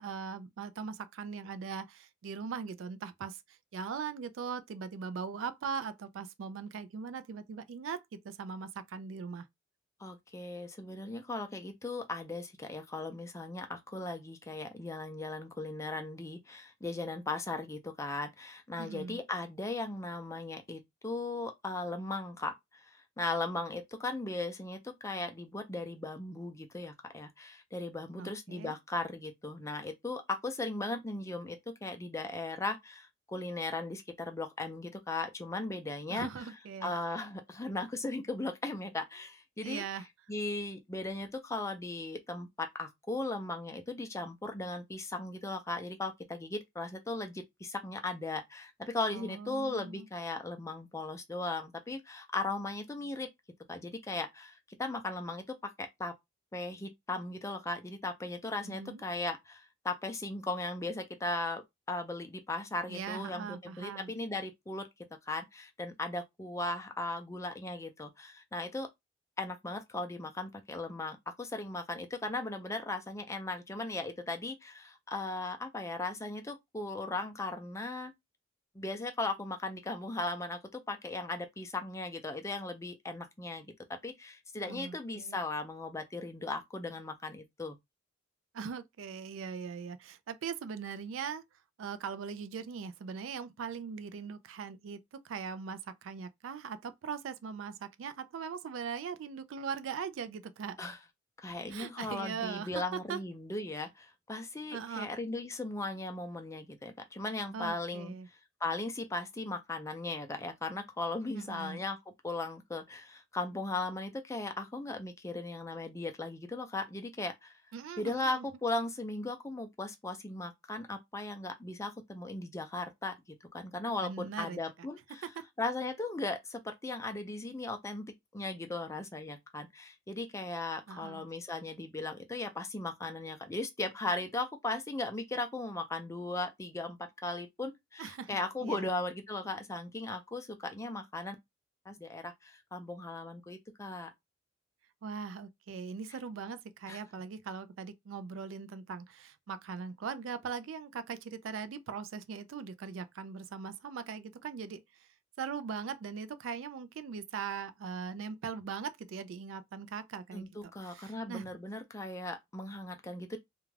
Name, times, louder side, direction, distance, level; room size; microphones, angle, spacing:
voice 1, 0.0-9.5 18.8-19.2 28.2-28.8 36.1-36.9 39.6-40.1 49.1-50.1 58.6-59.0 62.9-64.1 84.6-85.4 88.5-91.4 91.8-100.8 101.7-103.2 104.7-105.1 107.5-108.3 111.3-111.8 117.7-118.5 124.0-124.6 125.4-125.5 130.9-131.3 138.0-138.9 145.0-155.1 155.4-161.5, right 6 dB, 85° right, 0.3 m, -40 dB
voice 2, 10.0-36.3 36.8-39.8 40.3-53.3 53.7-56.1 56.5-61.6 61.9-64.9 65.2-68.9 69.4-78.1 78.7-87.8 100.8-101.0 101.4-108.1 108.6-112.0 112.2-117.6 118.0-123.1 123.5-125.2 125.6-128.1 128.3-141.4 141.9-144.1 146.9-147.0 160.3-163.4, left 2 dB, 15° left, 0.4 m, -37 dB
2.4 x 2.2 x 3.2 m
head